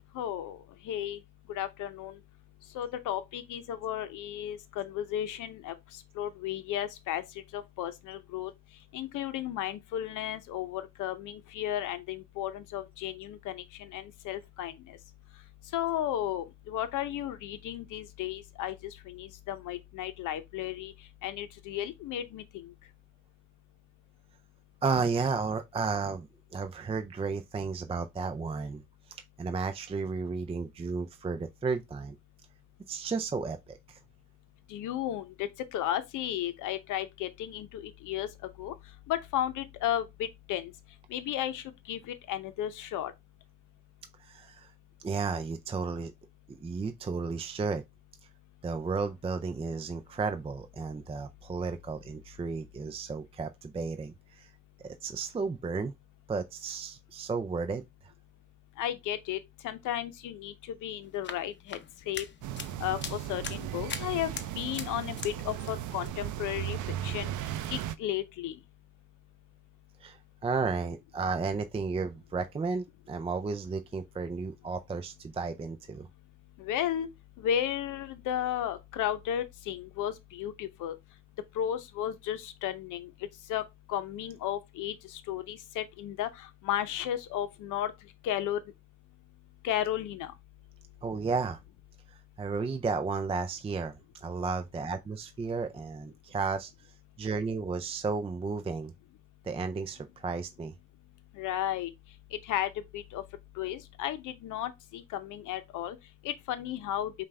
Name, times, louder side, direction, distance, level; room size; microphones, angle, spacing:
voice 1, 0.1-0.6 0.8-1.2 1.5-2.2 2.7-7.2 7.5-8.5 8.9-15.0 15.7-20.9 21.2-22.7 34.7-38.3 38.6-38.7 39.1-40.0 40.5-40.7 41.1-43.1 58.8-59.4 59.6-60.5 60.8-61.8 62.1-62.2 62.8-64.3 64.6-66.8 67.0-67.3 67.7-68.6 76.6-77.1 77.4-80.9 81.6-83.1 83.5-83.6 83.9-87.9 88.2-88.6 89.6-90.3 101.3-101.9 102.4-103.2 103.6-106.0 106.2-107.1, left 11 dB, 85° left, 0.7 m, -34 dB
voice 2, 24.8-28.8 29.4-32.2 32.9-34.0 44.2-44.7 45.0-46.1 46.5-47.8 48.6-54.5 54.8-55.9 56.3-57.8 70.0-76.1 91.0-91.6 92.4-96.7 97.2-98.9 99.4-100.7, right 4 dB, 20° right, 0.4 m, -33 dB
sound 1, 61.0-65.4 65.6-66.1, left 6 dB, 40° left, 0.7 m, -42 dB
sound 2, 62.4-67.9, right 12 dB, 75° right, 0.5 m, -36 dB
5.3 x 2.5 x 3.2 m
cardioid pair, 90°, 30 cm